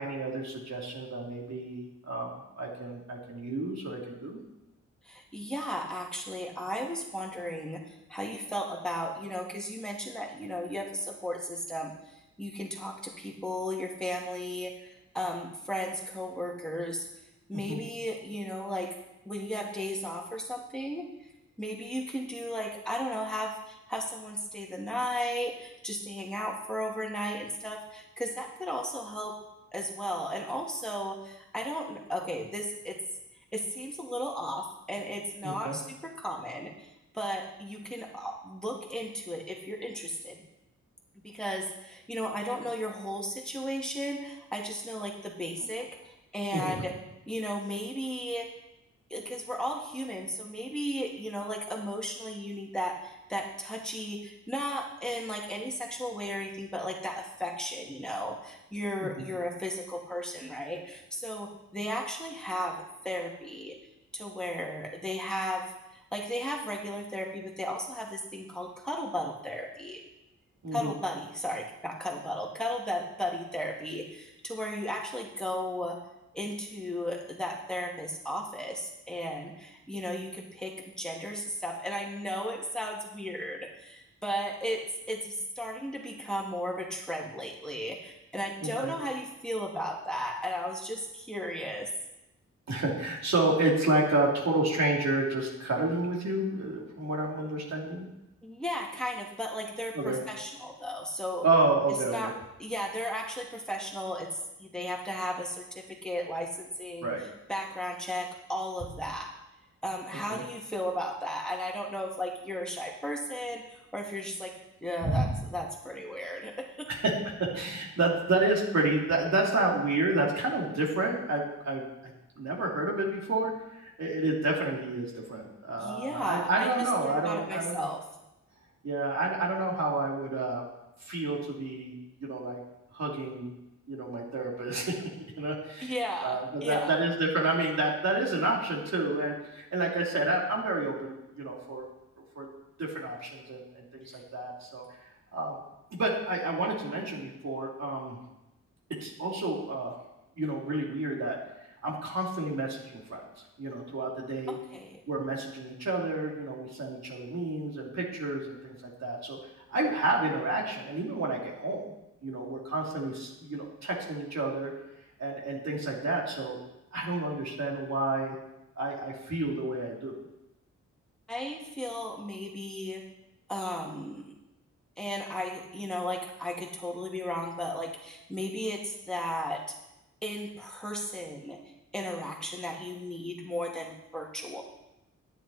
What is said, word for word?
Any other suggestions that maybe um, I can I can use or I can do? Yeah, actually, I was wondering how you felt about, you know, because you mentioned that, you know, you have a support system. You can talk to people, your family, um, friends, coworkers. Hmm. Maybe, you know, like when you have days off or something, maybe you can do like, I don't know, have have someone stay the night, just to hang out for overnight and stuff, because that could also help as well. And also, I don't, okay, this it's it seems a little off and it's not Okay. super common, but you can uh, look into it if you're interested. Because, you know, I don't know your whole situation. I just know like the basic. Hmm. And, you know, maybe because we're all human, so maybe, you know, like emotionally you need that that touchy, not in like any sexual way or anything, but like that affection, you know. you're Hmm. you're a physical person, right? So they actually have therapy to where they have like they have regular therapy, but they also have this thing called cuddle buddle therapy. Cuddle Hmm. buddy, sorry, not cuddle buddle, cuddle bed buddy therapy, to where you actually go into that therapist's office and you know you can pick genders and stuff. And I know it sounds weird, but it's it's starting to become more of a trend lately. And I don't know Okay. how you feel about that. And I was just curious. So it's like a total stranger just cuddling with you, uh, from what I'm understanding. Yeah, kind of, but like they're Okay. professional though. So Oh, okay, it's not, okay. yeah, they're actually professional. It's they have to have a certificate, licensing, Right. background check, all of that. Um, how Okay. do you feel about that? And I don't know if like you're a shy person or if you're just like, yeah, that's that's pretty weird. that that is pretty. That, that's not weird. That's kind of different. I I, I never heard of it before. It, it definitely is different. Uh, I Yeah, I I don't just know. learned I about it don't I don't know. myself. Yeah, I, I don't know how I would uh, feel to be, you know, like hugging, you know, my therapist, you know, Yeah, uh, but that yeah. that is different. I mean, that that is an option too, and and like I said, I, I'm very open, you know, for for different options and, and things like that. So, um, but I, I wanted to mention before, um, it's also, uh, you know, really weird that I'm constantly messaging friends, you know, throughout the day. Okay. We're messaging each other, you know, we send each other memes and pictures and things like that. So I have interaction, and even when I get home, you know, we're constantly, you know, texting each other and, and things like that. So I don't understand why I, I feel the way I do. I feel maybe, um, and I, you know, like I could totally be wrong, but like maybe it's that in person interaction that you need more than virtual.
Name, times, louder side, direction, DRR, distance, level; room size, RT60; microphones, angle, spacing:
voice 1, 0.0-4.4 17.7-17.8 35.4-35.8 46.5-46.8 59.2-59.3 70.6-70.9 88.6-88.9 92.7-98.1 99.9-100.2 101.4-102.3 107.0-107.2 110.3-110.4 115.0-115.3 116.9-117.1 117.4-121.8 122.4-127.9 128.8-130.6 131.0-131.9 132.2-132.6 132.9-133.5 133.9-135.1 135.4-135.9 136.2-141.9 142.3-142.5 142.8-145.6 145.9-148.2 149.0-149.9 150.4-151.4 151.8-153.2 153.6-154.6 155.1-159.4 159.7-161.9 162.2-164.7 165.2-166.6 166.9-168.3 168.8-170.2, right 2 dB, 60° right, -2 dB, 3.1 m, -30 dB
voice 2, 5.0-17.1 17.5-19.0 19.3-21.0 21.6-29.3 29.7-33.0 33.5-40.4 41.2-46.9 47.3-48.5 49.1-63.8 64.1-65.6 65.9-70.0 70.7-76.0 76.3-84.8 85.1-91.9 98.4-101.5 102.1-102.3 102.6-104.3 104.6-107.1 107.5-109.3 109.8-116.9 125.7-128.0 135.8-136.9 154.5-155.0 171.3-173.0 173.5-174.3 175.0-179.6 180.2-181.6 181.9-184.6, equal, ahead, -1 dB, 2.2 m, -35 dB
10.0 x 9.1 x 4.2 m, 0.90 s
cardioid pair, 60°, 30 cm